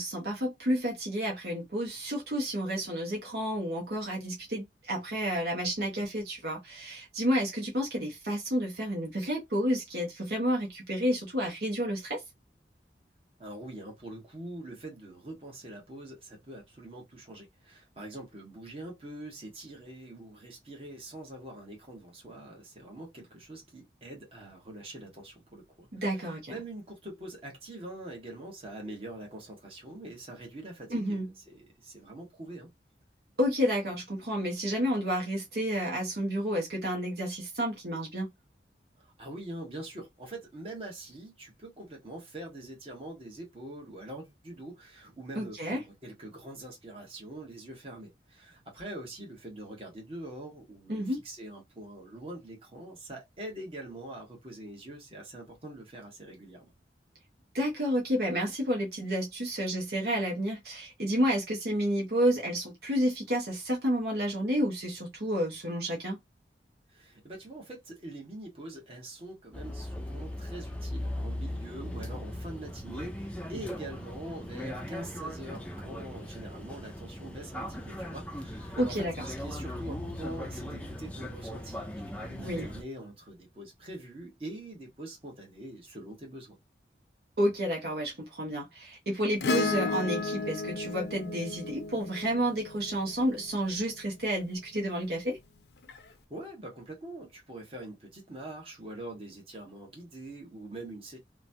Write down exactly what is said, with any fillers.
se sent parfois plus fatigué après une pause, surtout si on reste sur nos écrans ou encore à discuter après euh, la machine à café, tu vois. Dis-moi, est-ce que tu penses qu'il y a des façons de faire une vraie pause qui aident vraiment à récupérer et surtout à réduire le stress? Alors oui, hein, pour le coup, le fait de repenser la pause, ça peut absolument tout changer. Par exemple, bouger un peu, s'étirer ou respirer sans avoir un écran devant soi, c'est vraiment quelque chose qui aide à relâcher la tension pour le coup. D'accord, ok. Même une courte pause active, hein, également, ça améliore la concentration et ça réduit la fatigue. Mhm. C'est c'est vraiment prouvé, hein. Ok, d'accord, je comprends. Mais si jamais on doit rester euh, à son bureau, est-ce que tu as un exercice simple qui marche bien? Ah oui, hein, bien sûr. En fait, même assis, tu peux complètement faire des étirements des épaules ou alors du dos, ou même Ok. prendre quelques grandes inspirations, les yeux fermés. Après aussi, le fait de regarder dehors ou Mhm. fixer un point loin de l'écran, ça aide également à reposer les yeux. C'est assez important de le faire assez régulièrement. D'accord, ok, bah merci pour les petites astuces, euh, j'essaierai à l'avenir. Et dis-moi, est-ce que ces mini-pauses, elles sont plus efficaces à certains moments de la journée ou c'est surtout euh, selon chacun? Et bah tu vois, en fait, les mini-pauses, elles sont quand même souvent très utiles en milieu ou alors en fin de matinée Ladies et and gentlemen, également may vers I have your quinze seize heures attention, quand please? généralement la tension baisse un petit Our peu, tu vois. transcontinental En Ok, fait, d'accord. ce qui est surtout service rules and important, c'est d'écouter regulations ton set forth ressenti by the United et Oui. States. d'alterner entre des pauses prévues et des pauses spontanées selon tes besoins. Ok, d'accord, ouais, je comprends bien. Et pour les pauses euh, en équipe, est-ce que tu vois peut-être des idées pour vraiment décrocher ensemble sans juste rester à discuter devant le café? Ouais, bah complètement. Tu pourrais faire une petite marche ou alors des étirements guidés ou même une, sé-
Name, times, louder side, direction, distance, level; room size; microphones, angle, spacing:
voice 1, 0.0-12.2 25.9-26.5 30.9-31.3 33.4-38.3 45.3-45.8 50.9-51.2 57.5-66.2 78.8-79.3 82.4-82.7 87.4-95.4, equal, 65° right, 0.9 m, -30 dB
voice 2, 13.4-32.7 39.0-56.7 66.9-86.6 96.0-101.2, right 1 dB, 30° right, 1.2 m, -44 dB
sound 1, 69.5-82.8, left 1 dB, 5° left, 0.4 m, -39 dB
Acoustic guitar / Strum, 89.4-94.0 95.9-96.0, left 3 dB, 70° left, 0.5 m, -34 dB
3.0 x 2.2 x 2.6 m
head